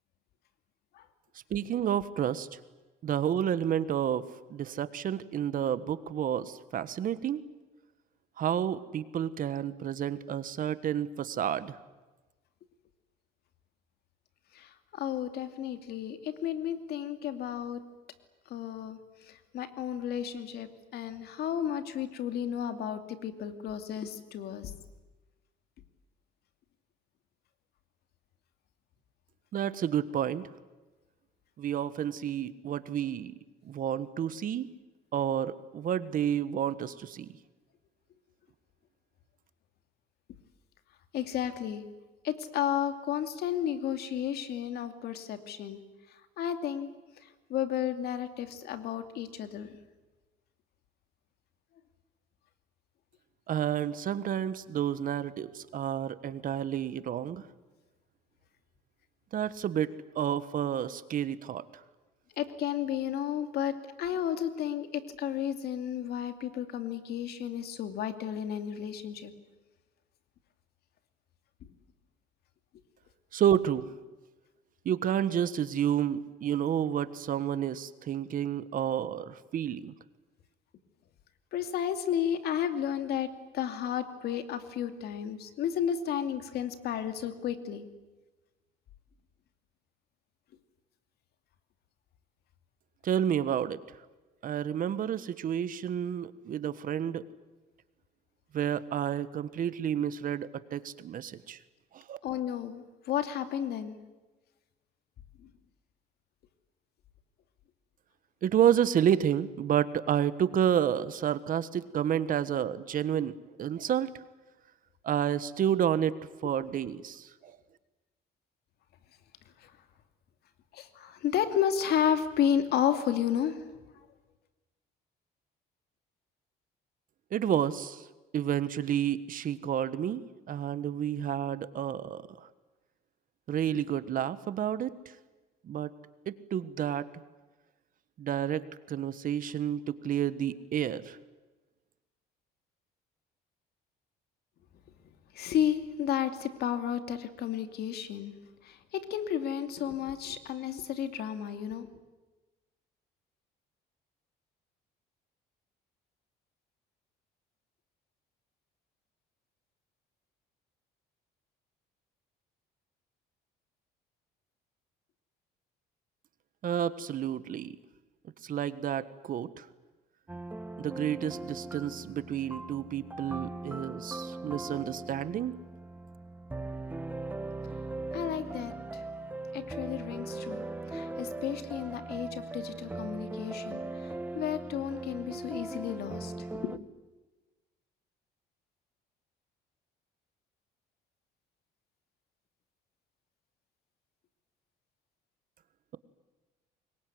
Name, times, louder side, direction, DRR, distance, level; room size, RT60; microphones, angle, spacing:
voice 1, 1.5-2.5 3.0-7.4 8.4-11.8 29.5-30.5 31.6-33.3 33.6-34.7 35.1-37.3 53.5-57.5 59.3-61.8 73.3-73.9 74.8-79.9 93.0-93.8 94.4-97.2 98.5-101.6 101.9-102.2 108.4-114.1 115.0-116.2 116.4-117.6 127.3-128.1 128.3-132.5 133.5-134.9 135.6-135.9 136.3-137.0 138.2-141.2 166.6-167.8 168.4-169.7 170.8-175.6, right 9 dB, 55° right, 15 dB, 1.4 m, -30 dB
voice 2, 14.5-17.8 18.5-24.7 41.1-41.8 42.2-45.8 46.4-46.9 47.2-49.7 62.4-69.3 81.5-87.9 102.2-104.0 119.6-119.7 120.7-123.6 145.3-148.3 148.6-151.9 178.1-179.0 179.5-186.8, left 9 dB, 70° left, 9 dB, 2.6 m, -32 dB
sound 1, 170.3-186.8, right 2 dB, 10° right, 1.2 m, -40 dB
25.5 x 22.5 x 9.6 m, 1.2 s
cardioid pair, 110°, 17 cm